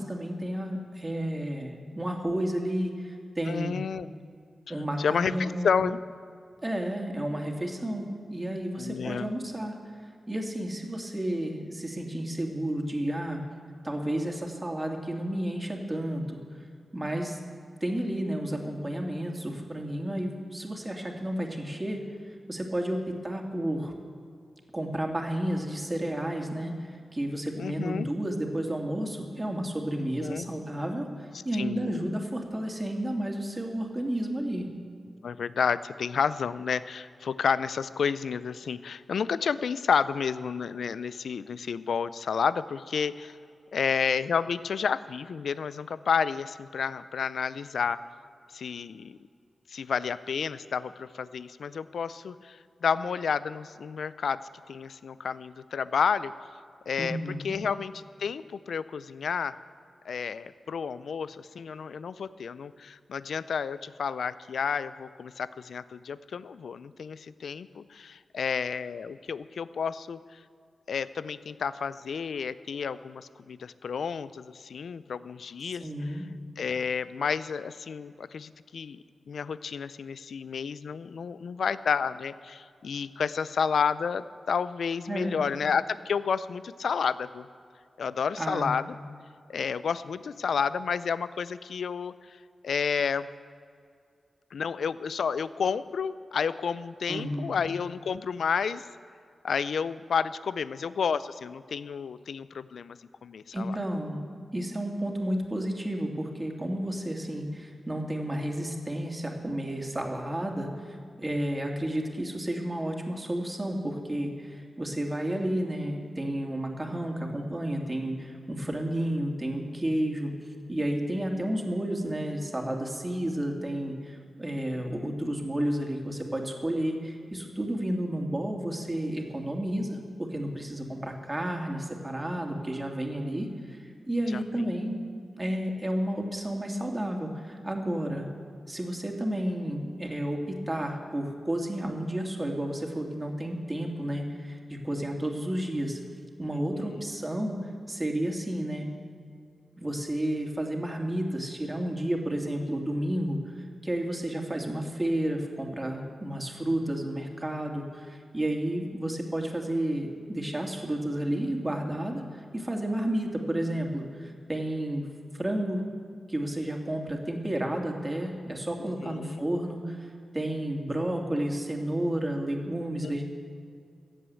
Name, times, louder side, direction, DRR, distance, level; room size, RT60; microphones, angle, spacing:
voice 1, 0.0-3.8 4.7-5.7 6.6-9.8 10.3-13.4 13.8-16.4 16.9-17.4 17.8-23.9 24.7-34.7 57.0-57.6 75.7-76.2 85.1-85.4 88.4-88.8 97.1-97.6 103.5-104.2 104.5-120.3 120.7-135.1 135.4-138.3 138.7-146.0 146.4-147.6 147.9-148.9 149.8-165.1 165.3-165.8 166.3-173.2, right 1 dB, 25° right, 1 dB, 2.6 m, -31 dB
voice 2, 3.5-4.1 5.0-6.0 8.8-9.3 27.6-28.1 30.0-30.5 31.6-32.1 35.2-43.3 43.7-48.0 48.5-49.2 49.7-54.4 54.7-56.3 56.9-57.2 57.4-57.9 58.2-59.6 60.1-70.2 70.9-75.8 76.6-79.0 79.3-87.5 88.0-88.8 89.5-92.1 92.6-93.3 94.5-98.8 99.4-103.7 124.5-124.8 134.3-134.6 146.8-147.0 156.4-156.5 169.0-169.4 173.0-173.2, left 6 dB, 80° left, 16 dB, 0.4 m, -30 dB
15.0 x 7.8 x 8.3 m, 2.4 s
cardioid pair, 45°, 0 cm